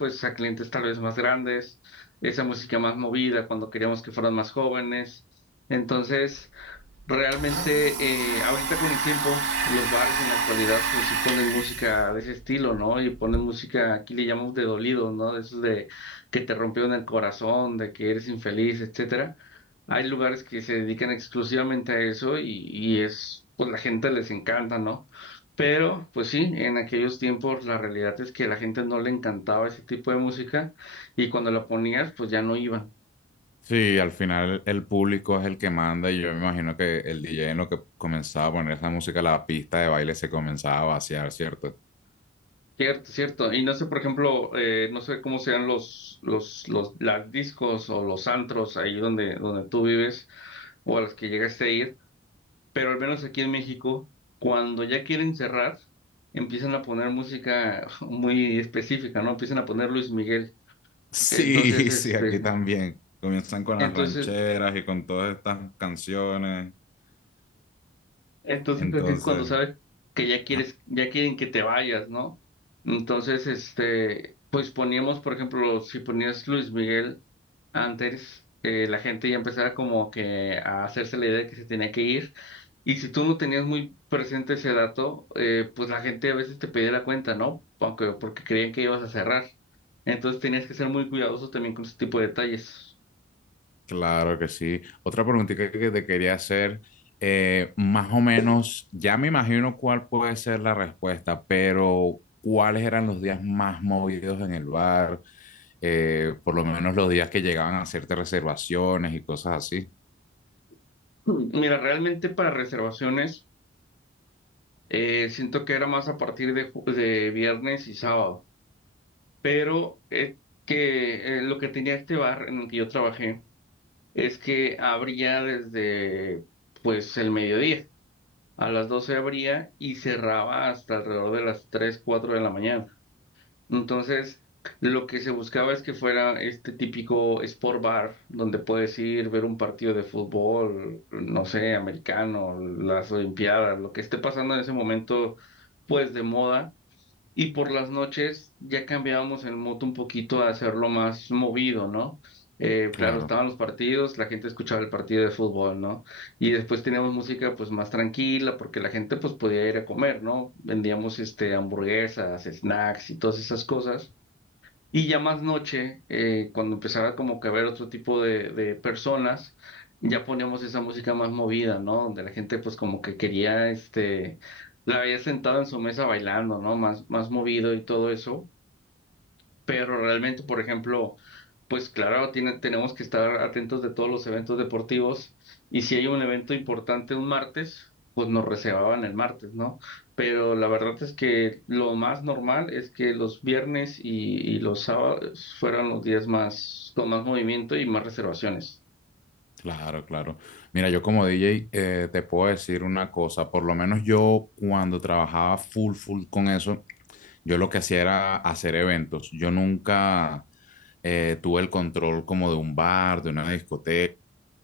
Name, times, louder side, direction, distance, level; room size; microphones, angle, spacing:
voice 1, 0.0-5.2 5.7-6.8 7.1-19.3 19.9-32.8 42.8-51.9 52.7-54.0 54.4-55.7 56.3-60.5 61.3-62.5 63.8-64.3 68.4-69.7 70.2-72.3 72.8-74.2 74.5-77.1 77.7-78.4 78.6-87.5 87.8-89.4 90.1-92.9 111.3-113.4 114.9-118.4 119.4-120.3 120.7-123.4 124.1-126.4 126.8-127.8 128.6-132.8 133.7-134.3 134.8-145.3 145.9-146.7 147.4-152.1 152.6-164.1 164.9-178.4 179.7-181.4 181.7-185.3 185.7-187.8 188.2-198.7, left 2 dB, 70° left, 1.6 m, -26 dB
Domestic sounds home sounds, 6.4-6.5 6.8-13.4, right 4 dB, 75° right, 2.5 m, -28 dB
voice 2, 33.7-41.7 61.1-63.0 63.2-66.7 68.8-69.5 70.5-70.6 93.9-96.8 97.2-102.2 102.4-105.2 105.4-105.5 105.8-109.9 153.0-153.3 199.6-206.8 207.2-210.4 211.0-214.1, left 4 dB, 45° left, 0.5 m, -25 dB
7.5 x 6.0 x 2.7 m
head